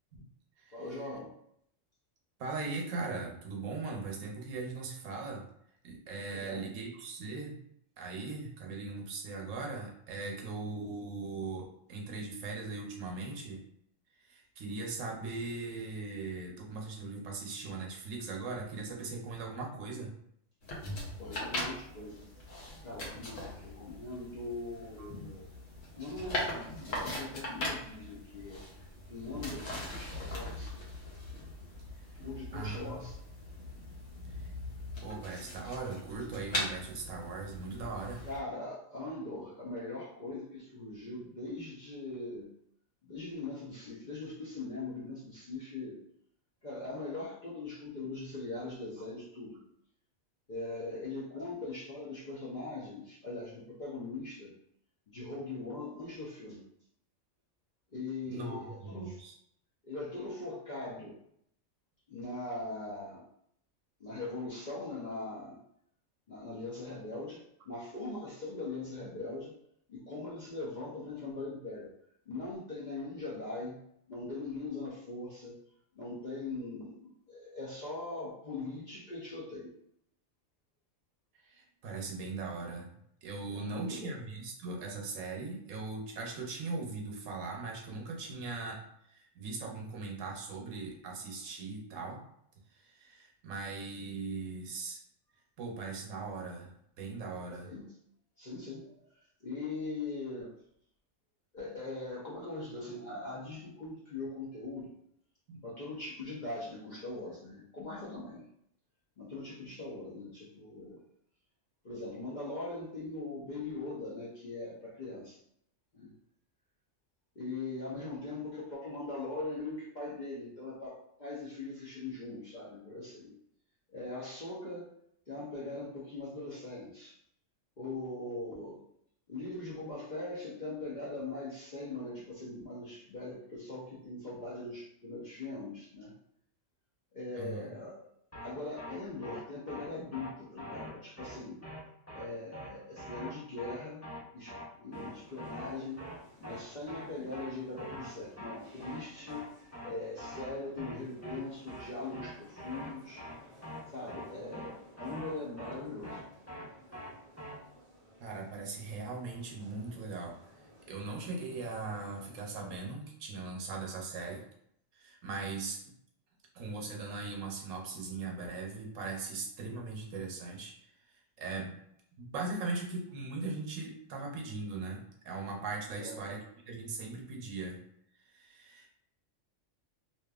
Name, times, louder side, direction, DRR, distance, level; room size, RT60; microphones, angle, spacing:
voice 1, 0.7-1.3 6.3-6.7 21.2-22.3 22.8-25.5 25.9-28.6 29.1-30.7 32.2-33.2 38.2-42.5 43.0-46.0 46.6-49.6 50.5-54.5 55.1-56.6 57.9-59.2 59.8-61.2 62.1-63.3 64.0-65.6 66.3-69.6 69.9-71.9 72.3-73.8 74.1-75.6 76.0-79.7 83.5-84.2 97.6-97.9 98.4-98.9 99.4-100.5 101.5-104.9 105.6-108.5 109.2-111.0 111.8-115.4 115.9-116.1 117.4-123.3 123.9-124.9 125.3-127.2 127.8-128.8 129.3-136.1 137.1-138.1 138.4-141.6 142.1-144.0 144.3-146.0 146.4-153.3 153.9-156.2 175.9-176.3, left 2 dB, 55° left, -6 dB, 0.5 m, -41 dB
voice 2, 2.4-5.4 5.8-7.6 8.0-13.6 14.3-20.1 25.0-25.1 32.5-33.1 34.3-34.5 35.0-38.2 58.3-59.3 81.4-82.9 83.2-88.8 89.1-92.2 92.7-95.0 95.6-97.7 105.5-105.6 137.3-137.7 158.2-160.4 160.9-164.4 165.0-165.8 166.5-170.7 171.4-171.8 172.2-176.4 176.7-177.8 178.3-178.9, right 3 dB, 85° right, 0 dB, 1.0 m, -39 dB
sound 1, 20.6-38.4, left 1 dB, 80° left, 1.1 m, -41 dB
sound 2, 138.3-138.5 138.8-138.9 139.2-139.4 139.7-139.8 140.1-140.3 140.6-140.9 141.2-141.3 141.6-141.8 142.1-142.2 142.5-142.7 143.0-143.3 143.6-143.7 144.0-144.2 144.5-144.6 144.9-145.1 145.4-145.7 146.0-146.1 146.4-146.6 146.9-147.0 147.3-147.5 147.8-148.1 148.4-148.5 148.8-149.0 149.3-149.4 149.7-149.9 150.2-150.5 150.8-150.9 151.2-151.4 151.7-151.8 152.1-152.3 152.6-152.9 153.2-153.3 153.6-153.8 154.1-154.2 154.5-154.7 155.0-155.3 155.6-155.7 156.0-156.2 156.5-156.6 156.9-157.1 157.4-157.5, equal, 15° left, 1.0 m, -44 dB
sound 3, 144.9-162.8, equal, 35° right, 0.5 m, -57 dB
2.7 x 2.3 x 2.3 m, 0.71 s
omnidirectional pair, 1.3 m